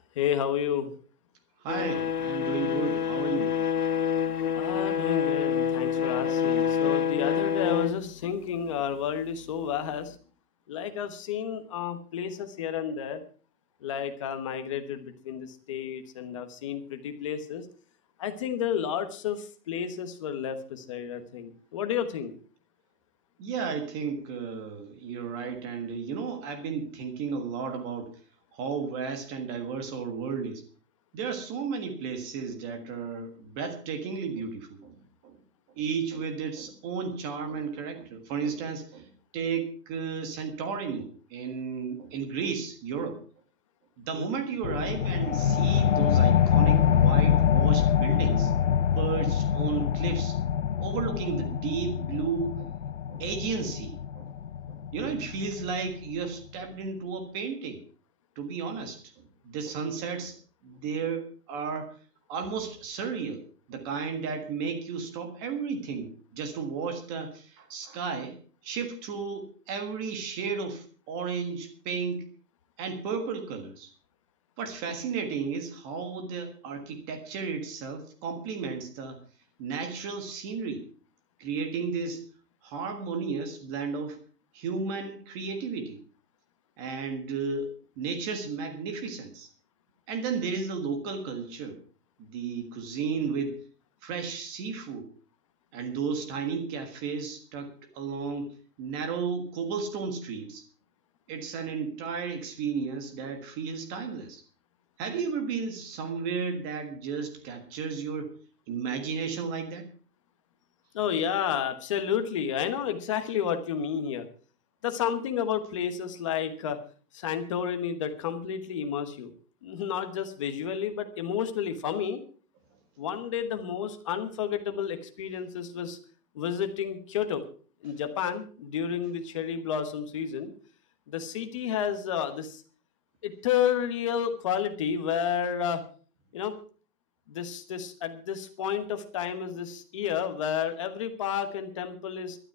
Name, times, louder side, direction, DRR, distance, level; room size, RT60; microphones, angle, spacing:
voice 1, 0.1-0.9 4.5-10.1 10.7-13.2 13.8-17.7 18.2-22.3 44.2-44.3 110.9-114.3 114.8-116.8 117.1-119.3 119.6-122.2 123.0-126.0 126.3-127.4 127.8-130.5 131.1-132.6 133.2-135.8 136.3-136.6 137.3-142.4, left 8 dB, 20° left, 8 dB, 1.2 m, -31 dB
voice 2, 1.6-3.6 23.4-28.1 28.5-30.6 31.1-35.4 35.8-43.2 44.0-48.5 48.9-50.4 50.8-52.7 53.1-54.3 54.7-57.8 58.3-61.9 62.3-63.4 63.7-68.3 68.6-72.3 72.8-73.9 74.6-79.2 79.6-80.8 81.4-82.2 82.6-84.2 84.5-86.0 86.8-89.5 90.1-91.8 92.2-93.6 94.0-95.1 95.7-100.6 101.3-104.4 105.0-108.3 108.7-109.9, right 5 dB, 15° right, 6 dB, 1.6 m, -33 dB
sound 1, 1.7-8.8 10.0-10.1, left 8 dB, 70° left, 1.8 m, -27 dB
sound 2, 44.6-55.7, left 9 dB, 50° left, 0.7 m, -25 dB
16.0 x 12.5 x 4.6 m, 0.40 s
hypercardioid pair, 165°, 47 cm